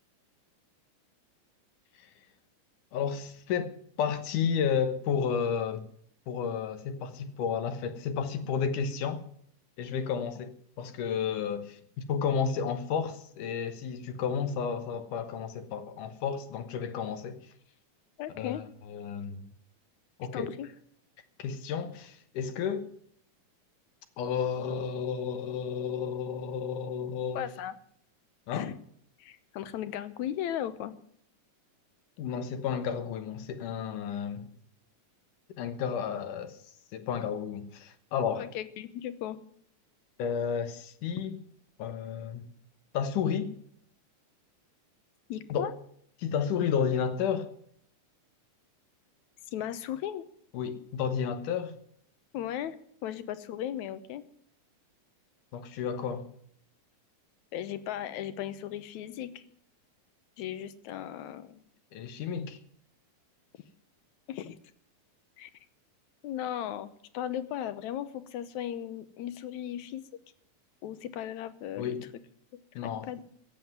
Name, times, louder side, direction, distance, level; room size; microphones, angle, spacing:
voice 1, 2.9-5.8 6.3-9.2 9.8-17.5 18.4-19.4 20.2-20.5 21.4-22.9 24.2-27.4 28.5-28.7 32.2-34.5 35.6-36.6 36.9-38.5 40.2-41.4 41.8-42.5 42.9-43.5 45.5-45.7 46.2-47.5 50.5-51.8 55.5-56.3 61.9-62.6 71.8-72.0 72.8-73.1, left 7 dB, 90° left, 2.7 m, -32 dB
voice 2, 18.2-18.6 20.3-20.7 27.4-27.8 28.5-28.8 29.2-31.0 38.3-39.4 45.3-45.7 49.5-50.2 52.3-52.8 53.0-54.2 57.5-59.4 60.4-61.6 64.3-64.6 65.4-65.5 66.2-70.0 70.8-72.0 72.8-73.2, left 11 dB, 75° left, 2.2 m, -36 dB
16.0 x 7.8 x 9.2 m
omnidirectional pair, 3.6 m